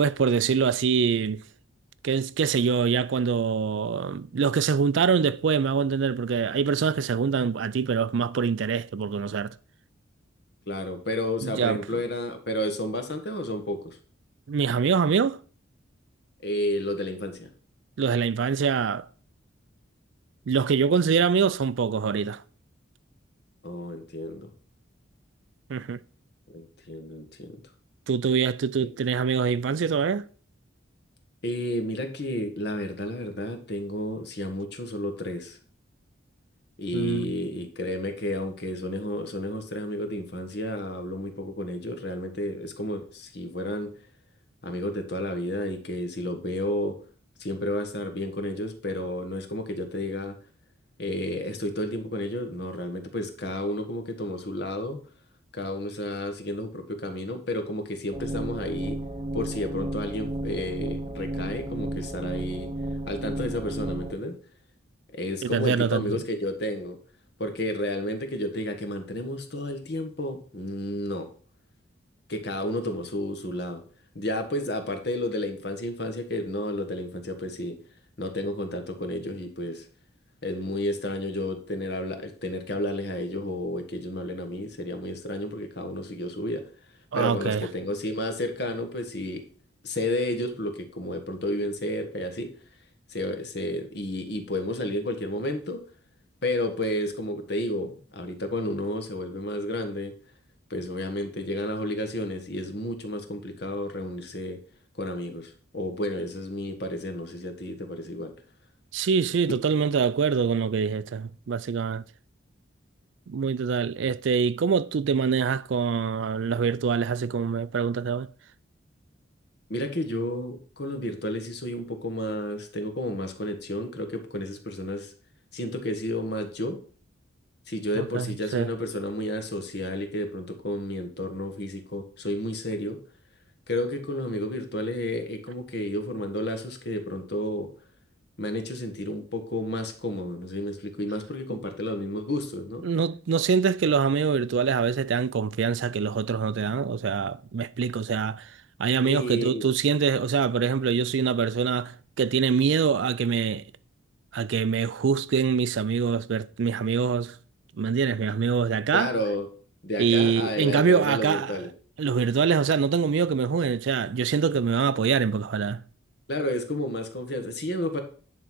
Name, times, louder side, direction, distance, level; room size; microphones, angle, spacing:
voice 1, 0.0-1.4 2.0-9.5 11.4-11.8 14.5-15.4 18.0-19.1 20.5-22.4 25.7-26.0 28.1-30.2 36.9-37.3 65.4-66.2 87.1-87.7 108.9-112.0 113.3-118.3 128.0-128.7 141.5-141.6 142.8-153.6 154.3-157.4 157.8-159.1 160.0-161.5 162.0-165.8, right 6 dB, 70° right, 0.4 m, -24 dB
voice 2, 10.7-14.0 16.4-17.5 23.6-24.5 26.5-27.5 28.8-28.9 31.4-35.6 36.8-43.9 44.6-46.9 47.4-50.4 51.0-55.0 55.5-59.0 59.3-62.7 63.1-64.3 65.1-67.0 67.4-71.3 72.3-73.8 74.1-77.8 78.2-79.9 80.4-86.6 87.1-89.4 89.8-92.5 93.1-95.8 96.4-100.1 100.7-104.6 105.0-108.3 119.7-125.1 125.5-126.8 127.7-133.0 133.7-137.7 138.4-142.8 149.0-149.7 158.9-159.5 159.8-161.7 166.3-168.0, left 1 dB, 55° left, 1.4 m, -31 dB
sound 1, 58.1-64.1, right 1 dB, 25° right, 0.8 m, -33 dB
10.0 x 3.8 x 6.1 m
head